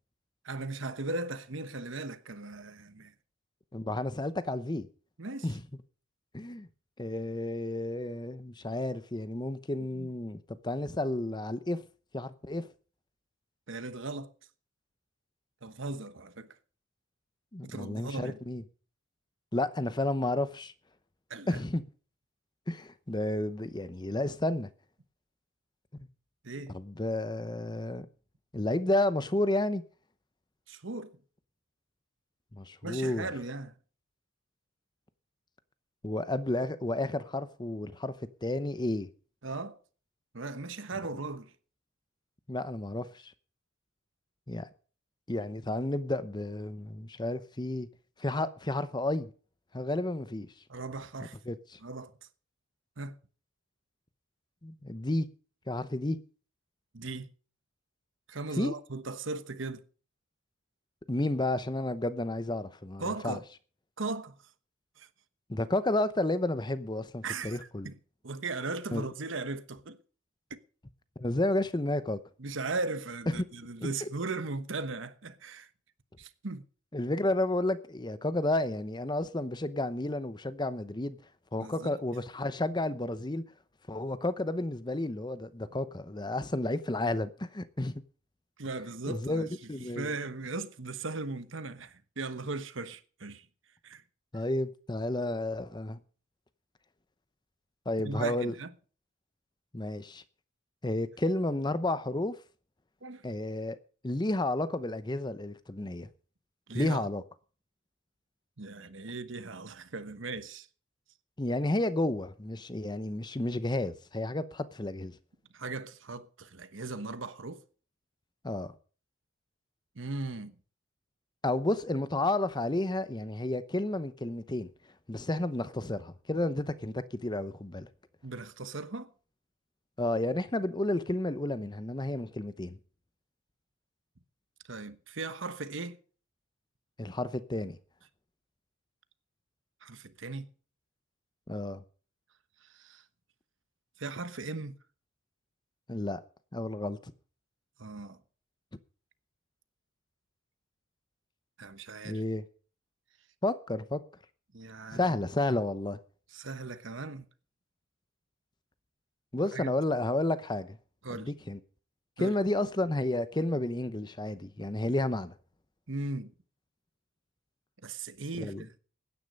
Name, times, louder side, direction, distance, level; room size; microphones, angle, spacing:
voice 1, 0.4-3.1 5.2-5.5 9.9-10.1 13.7-14.3 15.6-16.5 17.6-18.4 21.3-21.6 26.4-26.8 30.7-31.2 32.8-33.8 39.4-39.8 40.3-41.5 50.7-51.4 51.8-52.1 53.0-53.2 56.9-57.3 58.3-59.8 63.0-63.4 64.0-64.4 65.0-65.1 67.2-67.9 68.2-70.0 72.4-75.7 76.2-76.6 81.6-82.0 88.6-93.5 93.8-94.0 98.0-98.7 103.0-103.3 106.7-107.1 108.6-110.7 115.5-117.6 119.9-120.5 128.2-129.1 134.7-136.0 139.8-140.5 142.6-143.0 144.0-144.7 147.8-148.2 151.6-152.2 154.5-155.1 156.3-157.3 159.5-159.7 161.0-161.3 162.2-162.4 165.9-166.3 167.8-168.7, right 3 dB, 65° right, 1.2 m, -38 dB
voice 2, 3.7-4.9 5.4-5.6 6.3-6.7 7.0-11.8 12.1-12.7 17.5-18.6 19.5-20.7 21.5-21.8 22.7-24.7 26.7-28.1 28.5-29.8 32.5-33.3 36.0-39.1 42.5-43.3 44.5-44.7 45.3-47.9 48.2-49.3 49.7-50.5 51.5-51.8 54.6-55.3 55.7-56.2 58.6-58.7 61.1-63.4 65.5-67.9 68.9-69.1 71.2-72.2 73.3-73.4 73.8-74.1 76.9-81.2 81.5-83.4 83.9-88.0 89.1-90.1 94.3-96.0 97.9-98.5 99.7-100.2 100.8-102.4 103.2-103.8 104.0-106.1 106.7-107.2 111.4-115.2 118.4-118.7 121.4-124.7 125.1-127.9 130.0-132.8 137.0-137.8 141.5-141.8 145.9-146.2 146.5-147.1 152.0-152.4 153.4-154.0 154.9-156.0 159.3-160.8 161.1-161.6 162.2-165.3 168.4-168.6, left 1 dB, 20° left, 0.8 m, -31 dB
15.5 x 9.9 x 5.3 m
head